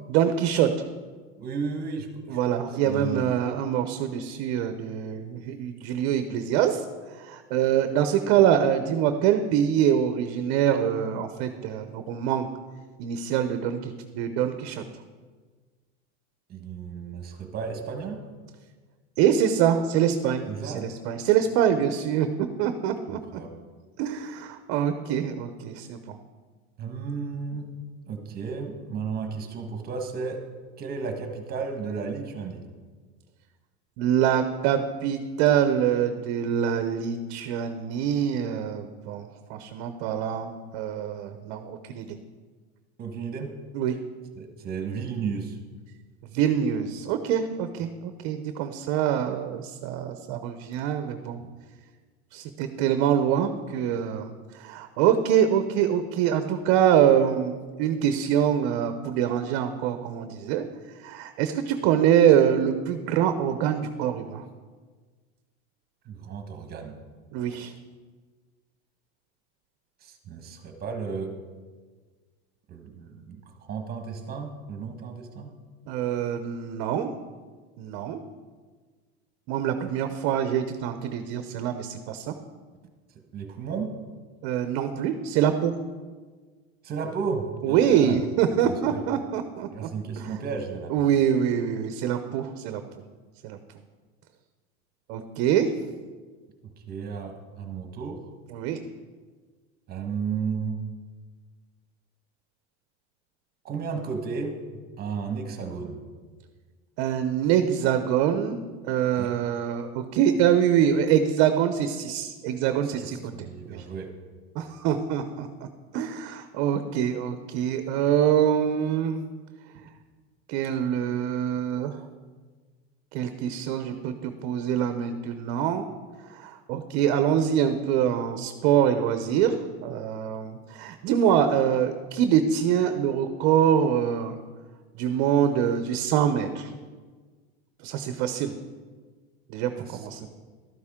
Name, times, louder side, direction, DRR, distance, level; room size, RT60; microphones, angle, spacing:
voice 1, 0.1-0.7 2.3-6.8 7.1-12.5 13.0-14.8 19.2-23.4 24.0-26.2 34.0-42.2 43.7-44.0 46.3-51.4 52.3-60.6 61.0-64.4 67.3-67.7 75.9-77.1 77.8-78.2 79.5-82.3 84.4-85.8 87.6-89.9 90.1-90.3 90.9-92.8 93.4-93.6 95.1-95.7 98.5-98.8 107.0-108.6 108.9-113.8 114.5-115.5 115.9-119.2 120.5-122.0 123.1-125.9 126.3-134.4 134.9-136.7 137.8-138.5 139.5-140.3, right 9 dB, 50° right, 9 dB, 0.8 m, -25 dB
voice 2, 1.4-2.4 2.8-3.4 16.5-18.2 20.5-20.9 23.1-23.5 26.8-27.7 28.1-30.4 30.8-32.6 43.0-43.5 44.3-45.6 51.4-51.5 66.0-67.0 70.0-71.4 72.7-75.5 83.3-83.9 86.8-88.2 88.6-89.0 89.7-90.9 96.9-98.2 99.9-100.8 103.6-104.6 105.0-106.0 109.2-109.3 112.8-114.1 119.7-119.8 139.7-140.3, right 5 dB, 30° right, 5 dB, 1.4 m, -33 dB
12.5 x 9.6 x 3.7 m, 1.4 s
supercardioid pair, 140°, 33 cm